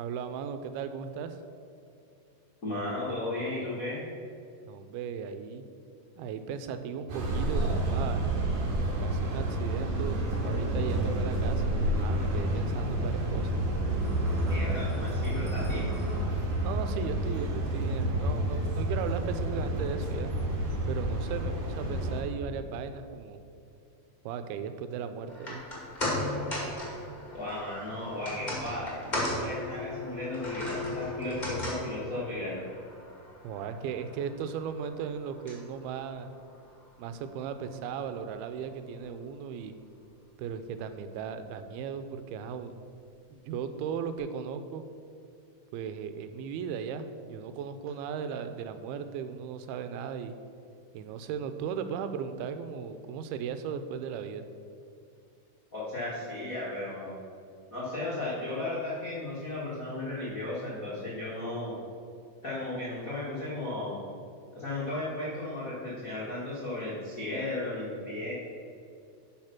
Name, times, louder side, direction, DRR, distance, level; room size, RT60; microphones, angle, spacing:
voice 1, 0.0-1.4 4.6-5.7 6.2-8.3 9.0-13.5 16.6-20.3 20.9-23.4 24.2-25.6 33.4-36.3 37.0-39.7 40.4-42.8 43.3-44.8 45.7-50.3 50.9-54.4, right 7 dB, 90° right, 9 dB, 2.5 m, -37 dB
voice 2, 2.6-4.0 14.4-15.9 27.3-32.7 55.7-57.1 57.7-61.7 62.4-64.0 64.5-68.3, left 2 dB, 55° left, -8 dB, 0.9 m, -35 dB
sound 1, 7.1-22.2, right 1 dB, 65° right, 3.0 m, -29 dB
sound 2, 25.3-37.7 38.0-38.1, left 1 dB, 20° left, 1.1 m, -37 dB
11.0 x 4.9 x 5.9 m, 2.5 s
omnidirectional pair, 4.3 m